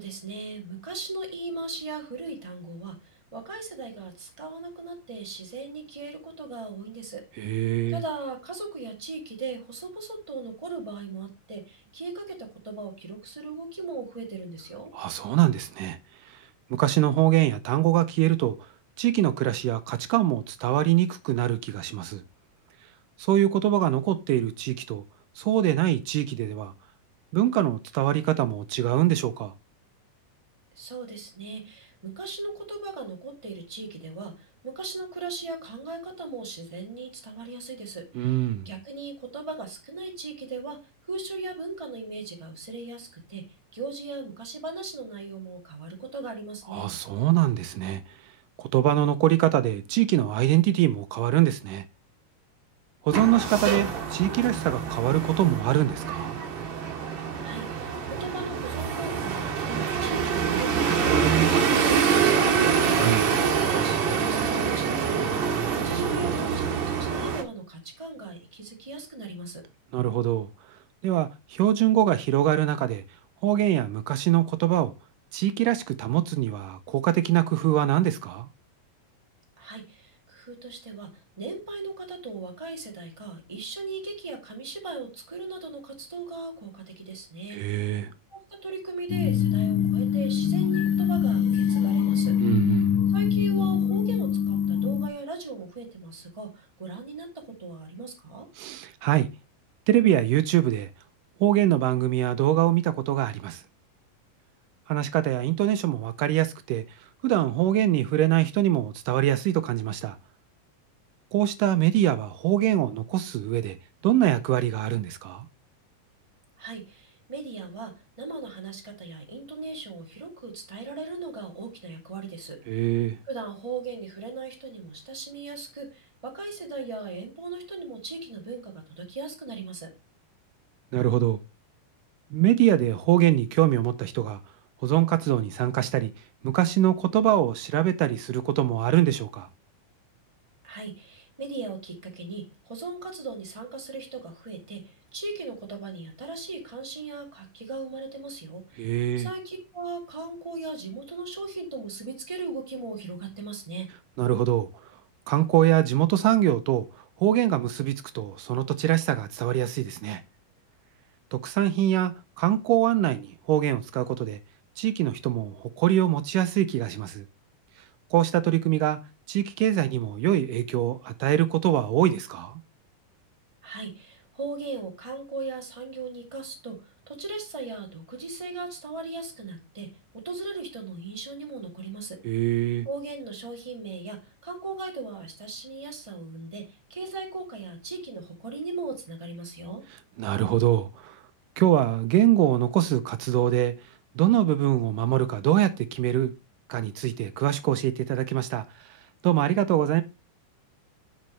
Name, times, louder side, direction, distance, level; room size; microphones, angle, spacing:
voice 1, 0.0-14.9 30.7-43.4 43.7-46.9 57.4-63.0 63.3-65.4 65.7-69.6 79.6-88.0 88.3-92.4 93.1-98.5 116.6-129.9 140.6-153.9 173.6-182.6 182.8-189.8, right 4 dB, 10° right, 2.0 m, -37 dB
voice 2, 7.4-8.0 14.9-16.0 16.3-16.4 16.7-18.5 19.0-22.2 23.2-25.0 25.4-26.7 27.3-29.5 38.2-38.7 46.7-48.0 48.6-51.8 53.0-56.4 62.9-63.4 69.9-70.5 71.0-73.0 73.4-74.9 75.3-78.5 87.5-88.1 92.4-93.0 98.6-99.3 99.9-100.9 101.4-103.6 104.9-106.8 107.2-110.2 111.3-113.8 114.0-115.5 122.7-123.2 130.9-131.4 132.3-134.4 134.8-136.1 136.4-139.5 148.8-149.3 154.2-154.7 155.3-156.9 157.2-160.2 161.3-164.4 164.8-167.3 168.1-169.0 169.3-172.6 182.2-182.9 190.2-191.2 191.6-193.7 194.2-196.3 196.7-198.6 199.2-200.0, right 13 dB, 80° right, 2.3 m, -23 dB
sound 1, 53.1-67.4, right 7 dB, 60° right, 2.8 m, -25 dB
sound 2, 89.1-95.1, left 8 dB, 80° left, 2.2 m, -24 dB
10.5 x 6.5 x 3.1 m
omnidirectional pair, 3.8 m